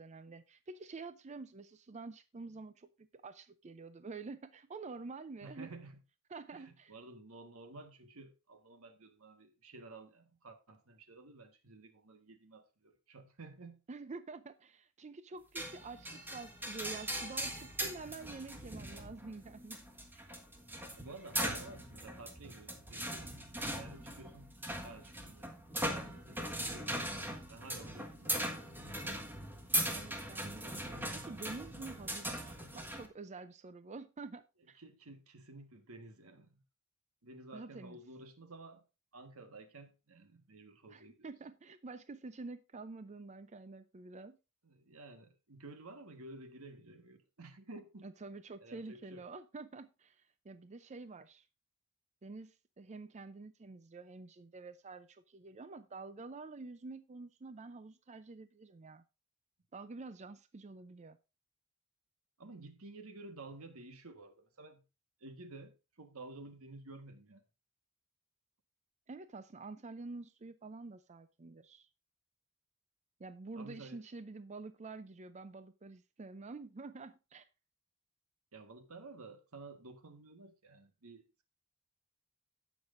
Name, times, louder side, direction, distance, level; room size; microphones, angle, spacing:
voice 1, 0.0-5.7 6.3-6.9 13.9-19.8 20.1-20.3 29.7-34.8 37.5-38.0 40.9-44.4 48.0-51.5 52.2-59.0 59.7-61.2 69.1-71.9 73.2-77.5, right 3 dB, 35° right, 0.5 m, -48 dB
voice 2, 5.4-6.0 6.5-13.8 21.0-24.5 24.8-27.2 27.5-28.5 34.8-36.6 37.2-38.8 39.1-41.3 44.6-48.1 48.6-49.3 62.4-64.8 65.2-67.4 73.6-74.0 78.5-81.5, right 2 dB, 80° right, 1.5 m, -52 dB
sound 1, 15.6-33.1, right 1 dB, 10° right, 1.5 m, -40 dB
16.5 x 6.1 x 2.5 m
head